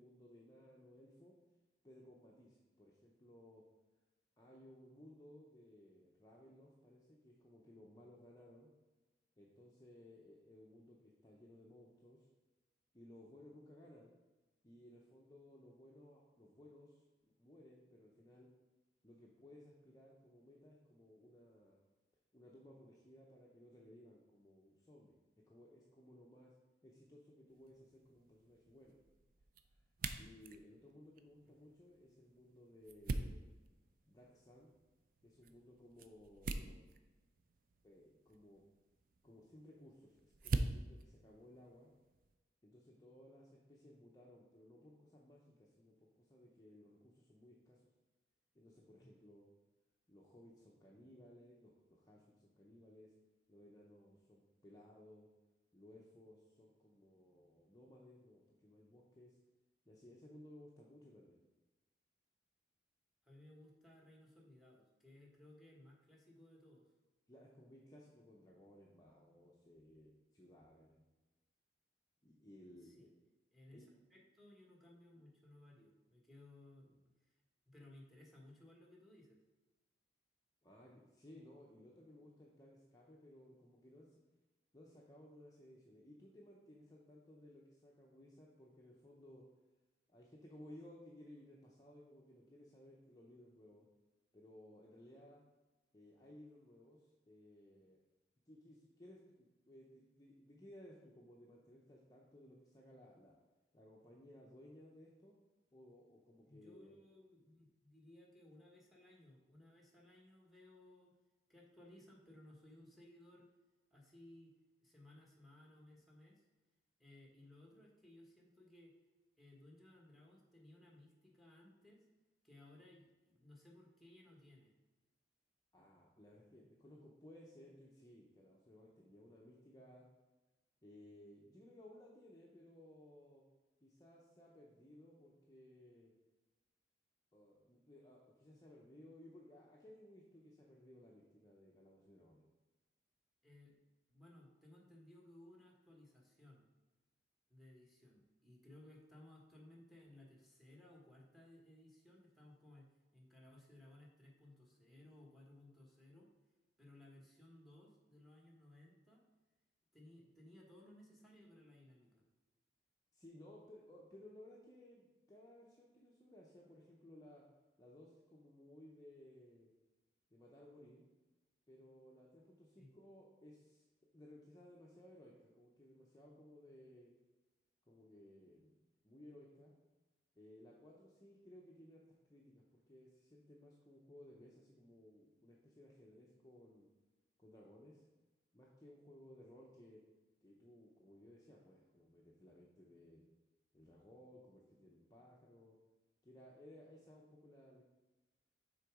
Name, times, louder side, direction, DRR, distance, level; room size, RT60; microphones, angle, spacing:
voice 1, 0.0-1.3 1.8-3.6 4.4-8.7 9.4-12.3 12.9-14.1 14.6-18.5 19.0-21.8 22.3-25.2 25.5-26.5 26.8-29.0 29.7-29.8 30.2-33.5 34.1-34.7 35.2-36.8 37.8-38.6 39.2-41.9 42.6-47.8 48.5-49.5 50.1-53.1 53.5-55.3 55.7-59.4 59.9-61.4 67.3-71.1 72.2-73.1 73.7-73.9 80.6-84.2 84.7-89.5 90.1-93.9 94.3-95.4 95.9-98.0 98.5-103.4 103.7-105.4 105.7-107.0 125.7-130.1 130.8-133.4 133.8-136.1 137.3-142.4 163.1-167.4 167.8-169.7 170.3-171.0 171.7-173.8 174.1-177.1 177.8-178.8 179.0-179.7 180.4-182.0 182.3-186.9 187.4-188.0 188.5-190.0 190.4-193.2 193.7-195.7 196.2-197.8, left 1 dB, 20° left, -3 dB, 0.6 m, -60 dB
sound 1, 27.5-42.4, right 3 dB, 45° right, 0.4 m, -46 dB
voice 2, 31.4-31.7 49.0-49.2 63.2-66.9 72.8-73.1 73.5-77.4 77.7-79.4 106.5-111.1 111.5-113.5 113.9-114.6 114.8-116.4 117.0-118.9 119.4-122.0 122.4-124.7 143.4-143.7 144.1-146.6 147.5-156.3 156.8-159.2 159.9-162.2 172.8-172.9, left 1 dB, ahead, -2 dB, 1.2 m, -61 dB
6.5 x 3.9 x 4.7 m, 1.2 s
head